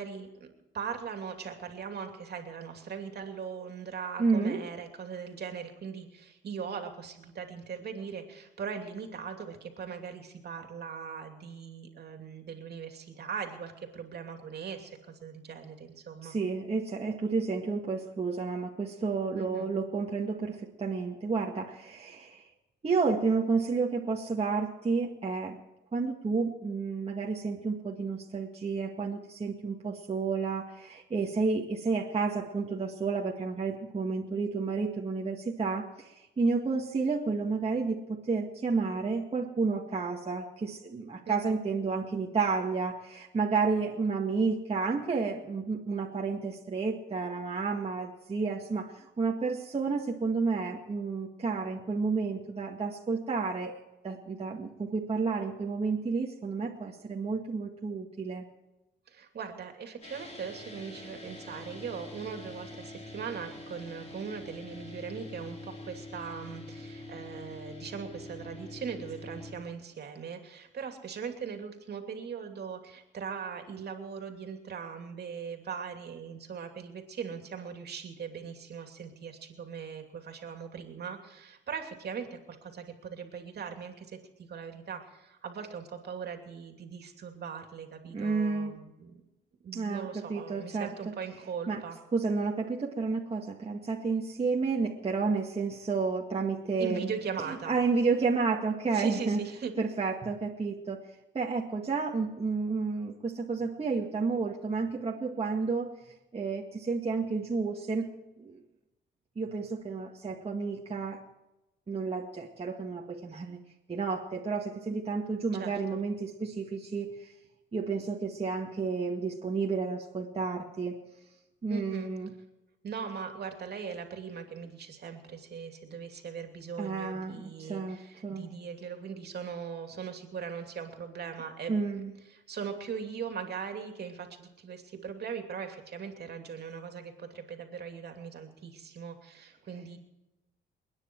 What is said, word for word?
mhmm, parlano cioè parliamo anche, sai, della nostra vita a Londra, Mh. com'era e cose del genere, quindi io ho la possibilità di intervenire, però è limitato perché poi magari si parla di ehm, dell'università, di qualche problema con esso e cose del genere, insomma. Sì, e ce e tu ti senti un po' esclusa, no, ma questo lo Mh-mh. lo comprendo perfettamente. Guarda, io il primo consiglio che posso darti è quando tu, mhmm, magari senti un po' di nostalgia, quando ti senti un po' sola e sei e sei a casa appunto da sola perché magari in quel momento lì tuo marito è all'università, il mio consiglio è quello magari di poter chiamare qualcuno a casa, che s mhmm, a casa Mh-mh. intendo anche in Italia, magari un'amica, anche u u una parente stretta, la mamma, la zia, insomma una persona secondo me, mhmm, cara in quel momento da da ascoltare, da da con cui parlare in quei momenti lì, secondo me può essere molto, molto utile. Guarda, effettivamente adesso che mi ci fai pensare, io una o due volte a settimana con con una delle mie migliori amiche ho un po' questa, mhmm, ehm, diciamo questa tradizione dove pranziamo insieme, però specialmente nell'ultimo periodo tra il lavoro di entrambe, varie insomma peripezie, non siamo riuscite benissimo a sentirci come come facevamo prima, però effettivamente è qualcosa che potrebbe aiutarmi, anche se ti dico la verità, a volte ho un po' paura di di disturbarle, Mh. capito, mhmm, Eh, non ho lo so, capito, mi sento un certo. po' in Ma colpa. scusa, non ho capito però una cosa, pranzate insieme ne però nel senso In tramite videochiamata. ah, in videochiamata, Sì, okay. sì, sì. Perfetto, ho capito. Beh, ecco già, mhmm, mhmm, questa cosa qui aiuta molto, ma anche proprio quando, ehm, ti senti anche giù, se n mhmm, io penso che no se è tua amica non la cioè, è chiaro che non la puoi chiamare di notte, però se ti senti tanto giù, magari in Certo. momenti specifici, io penso che sia anche disponibile ad ascoltarti. Mh-mh. Mhmm, No, ma guarda, lei è la prima che mi dice sempre se se dovessi aver bisogno eh, di di certo. dirglielo, quindi sono sono sicura non sia un problema. E Mh. sono più io magari che mi faccio tutti questi problemi, però effettivamente hai ragione, è una cosa che potrebbe davvero aiutarmi tantissimo. Quindi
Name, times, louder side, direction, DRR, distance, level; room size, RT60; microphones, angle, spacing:
voice 1, 0.0-16.3 19.3-19.7 41.3-41.6 59.1-89.2 89.6-92.0 96.8-97.8 98.9-99.7 115.5-116.0 121.7-122.1 122.8-131.8 132.3-140.0, right 6 dB, 55° right, 4 dB, 2.8 m, -40 dB
voice 2, 4.2-4.6 16.2-22.5 22.8-25.6 25.9-53.7 54.0-58.5 88.1-88.8 89.7-90.9 91.7-91.8 92.1-97.1 97.7-99.4 99.8-101.0 101.3-105.9 106.3-108.1 108.4-108.6 109.4-111.2 111.9-113.6 113.9-117.3 117.7-120.9 121.6-122.3 126.8-128.5 131.7-132.1, right 4 dB, 30° right, -1 dB, 1.9 m, -31 dB
sound 1, 60.0-69.5, left 2 dB, 35° left, 5.8 m, -45 dB
29.5 x 9.9 x 4.7 m, 0.99 s
cardioid pair, 90°, 20 cm